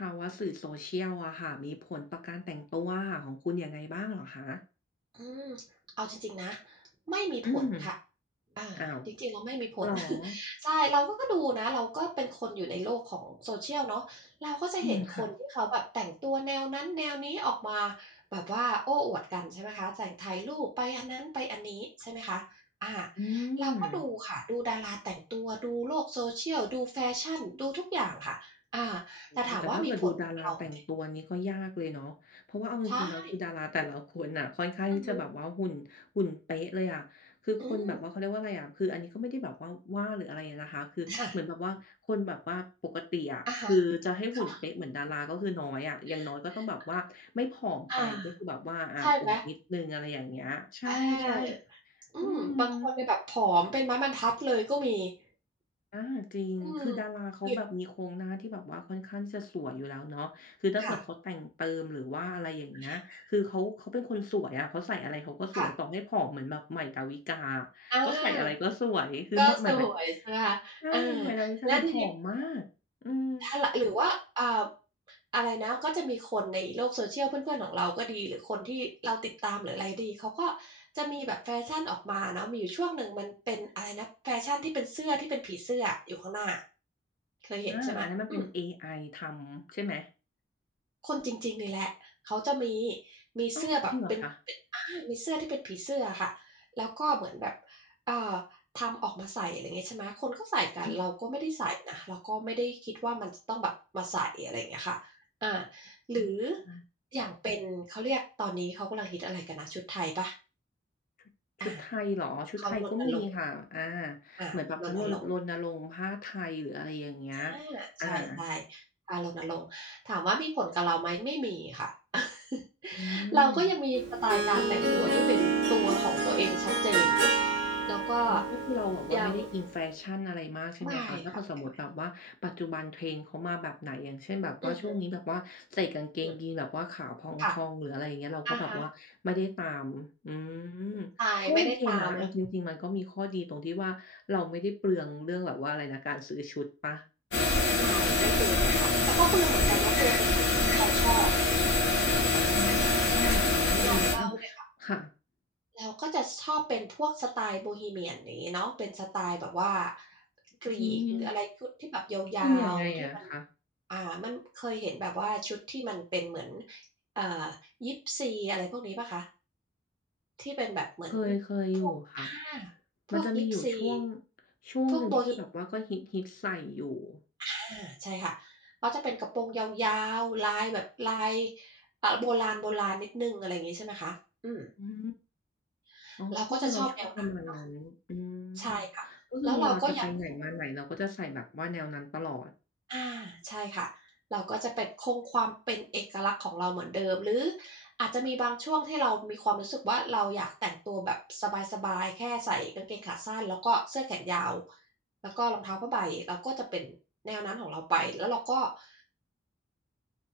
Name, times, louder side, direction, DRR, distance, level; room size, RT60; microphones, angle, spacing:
voice 1, 0.0-4.6 7.4-7.9 8.8-9.1 9.8-10.4 14.8-15.3 23.2-24.1 29.6-41.1 41.3-43.4 43.7-51.6 52.2-52.9 55.9-61.0 61.2-69.8 70.8-72.7 73.0-73.5 87.7-90.1 93.6-94.3 100.9-101.0 106.2-106.3 106.7-106.8 111.6-118.4 123.0-123.6 128.3-141.1 141.4-147.0 149.6-150.2 150.5-150.8 152.3-154.3 154.8-155.1 160.7-161.3 162.4-163.5 171.1-172.3 173.1-174.2 174.6-177.1 184.8-185.1 186.2-188.8 189.3-192.5, left 3 dB, 50° left, 5 dB, 0.5 m, -34 dB
voice 2, 5.2-5.6 6.0-7.9 8.6-23.1 23.3-29.9 30.4-30.6 32.9-33.3 34.9-35.2 37.6-38.0 41.1-41.3 43.5-43.8 44.3-44.6 46.1-46.6 47.9-48.3 49.0-49.4 50.8-51.6 52.1-55.1 56.6-57.0 57.4-57.5 60.8-61.0 62.9-63.2 65.5-65.7 67.9-68.5 69.4-72.0 73.4-74.7 75.3-86.6 87.4-88.5 91.0-93.8 94.1-94.2 94.7-98.4 98.7-106.8 107.1-110.3 111.6-111.8 112.6-113.2 114.4-115.2 117.3-127.2 127.9-128.4 129.1-129.5 130.8-131.4 134.6-135.0 136.2-136.3 137.4-137.5 138.4-138.8 141.2-142.3 147.8-150.2 150.5-151.5 152.8-153.2 153.8-154.5 155.8-160.2 160.6-161.5 161.8-162.9 163.2-163.3 163.9-166.8 167.2-167.6 167.8-169.3 170.4-171.3 171.8-171.9 172.2-172.7 173.1-174.0 174.9-175.3 177.4-184.1 184.4-184.7 185.9-187.6 188.6-189.0 189.4-190.0 190.4-190.5 192.9-193.9 194.3-204.6 205.2-206.9 207.2-209.0, right 2 dB, 25° right, -1 dB, 0.4 m, -33 dB
Harp, 123.9-129.7, right 4 dB, 80° right, 0.7 m, -29 dB
sound 1, 147.3-154.2, left 2 dB, 75° left, 0.8 m, -25 dB
2.7 x 2.3 x 2.7 m, 0.30 s
head